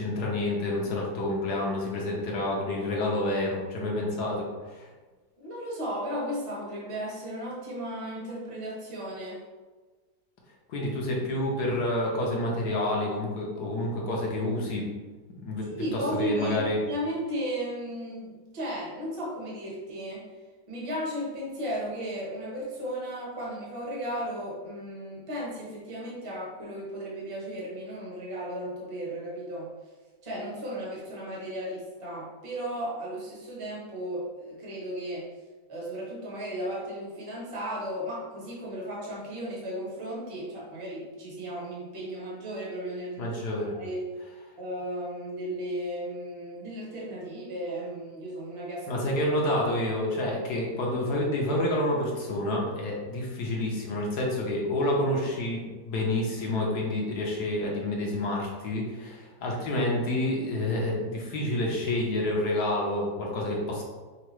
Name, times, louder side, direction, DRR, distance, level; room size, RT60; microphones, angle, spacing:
voice 1, 0.0-4.9 10.7-14.8 15.3-16.8 43.2-43.8 48.9-63.8, left 1 dB, 70° left, -2 dB, 1.4 m, -28 dB
voice 2, 5.4-9.4 15.7-20.3 20.7-29.7 30.2-35.2 35.7-43.3 43.8-44.1 44.6-49.0, equal, 25° right, -5 dB, 0.9 m, -35 dB
5.7 x 2.5 x 3.1 m, 1.3 s
omnidirectional pair, 1.8 m